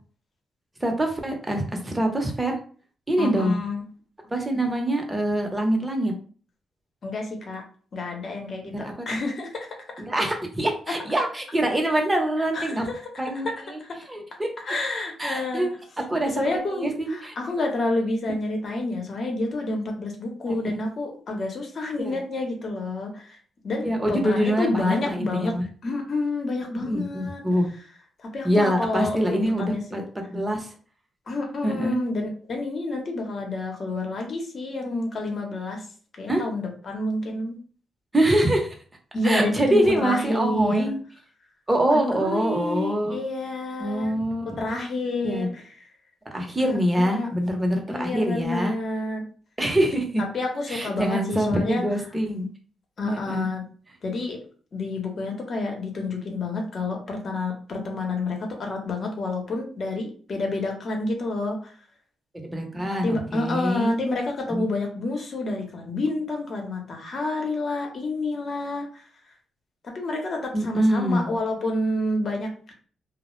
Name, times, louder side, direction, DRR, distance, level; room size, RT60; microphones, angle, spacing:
voice 1, 0.8-2.6 3.1-3.6 4.3-6.1 8.6-9.2 10.1-12.9 13.2-13.8 14.1-14.5 15.2-15.7 16.1-17.3 20.5-20.8 22.0-22.2 23.8-25.7 26.8-27.7 28.4-30.0 30.3-30.7 31.6-32.0 36.3-36.4 38.1-38.7 39.2-41.0 41.7-43.2 43.8-44.7 45.2-45.5 46.3-48.7 49.6-50.2 50.7-52.5 53.1-53.5 62.3-63.9 64.5-64.7 70.5-71.3, right 1 dB, 15° right, 2 dB, 0.8 m, -25 dB
voice 2, 3.2-3.8 5.5-5.6 7.0-7.6 7.9-9.7 12.5-12.9 13.4-13.5 13.8-13.9 14.6-15.7 16.3-23.4 23.6-25.5 25.8-27.4 28.3-29.8 31.3-35.9 36.2-37.6 39.1-40.9 41.9-44.1 44.5-45.6 46.6-47.4 47.9-49.3 50.3-51.8 53.0-53.6 54.0-54.4 54.7-61.7 62.9-69.0 69.9-72.7, left 2 dB, 50° left, 2 dB, 0.8 m, -29 dB
2.2 x 2.0 x 3.0 m, 0.42 s
cardioid pair, 75°, 0 cm